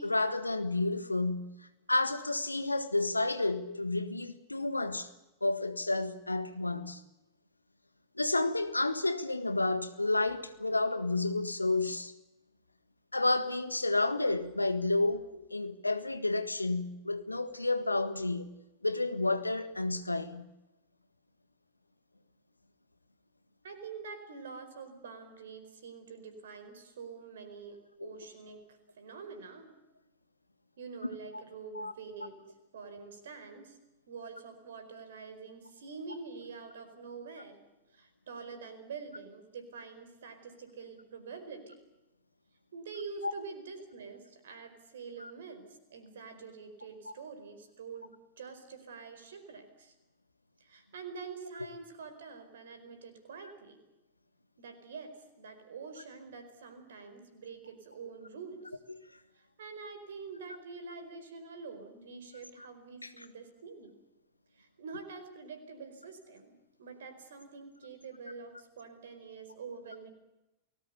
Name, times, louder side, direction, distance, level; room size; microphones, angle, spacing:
voice 1, 0.0-1.5 1.9-5.1 5.4-7.0 8.2-12.1 13.1-18.5 18.8-20.5 28.0-28.2 31.7-31.9 43.2-43.3 45.2-45.3 63.0-63.1, left 2 dB, 85° left, 1.6 m, -30 dB
voice 2, 23.6-29.7 30.8-32.5 32.7-33.8 34.1-37.6 37.9-41.8 42.7-48.1 48.4-49.9 50.6-53.8 54.6-58.8 59.3-64.0 64.5-70.1, right 5 dB, 60° right, 4.7 m, -46 dB
29.0 x 19.0 x 6.9 m
figure-of-eight pair, 90°, 0 cm